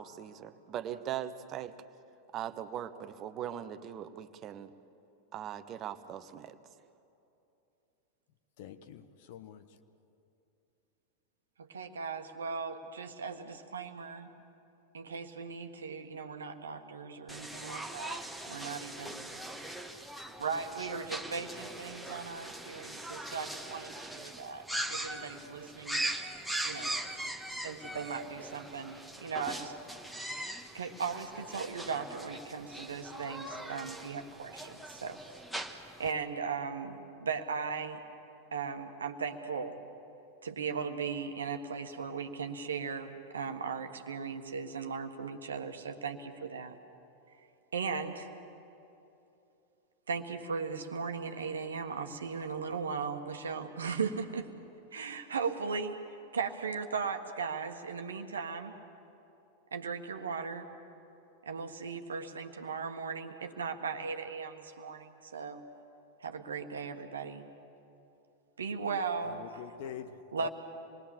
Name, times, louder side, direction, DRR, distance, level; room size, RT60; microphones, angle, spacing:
voice 1, 0.0-1.7 2.3-4.7 5.3-6.5, right 10 dB, 35° right, 11 dB, 1.1 m, -40 dB
voice 2, 8.6-9.8 69.2-70.5, left 9 dB, 50° left, 11 dB, 1.1 m, -45 dB
voice 3, 11.6-14.3 14.9-19.3 20.4-26.1 26.6-27.0 27.6-29.7 30.7-35.2 36.0-38.0 38.5-39.8 40.4-46.8 47.7-48.3 50.1-54.5 54.9-58.7 59.7-60.7 61.4-65.6 66.2-67.4 68.6-69.5 70.3-70.5, right 5 dB, 70° right, 6 dB, 1.5 m, -37 dB
sound 1, 17.3-36.1, right 1 dB, ahead, 1.4 m, -41 dB
27.0 x 20.5 x 7.3 m, 2.9 s
figure-of-eight pair, 90°, 0 cm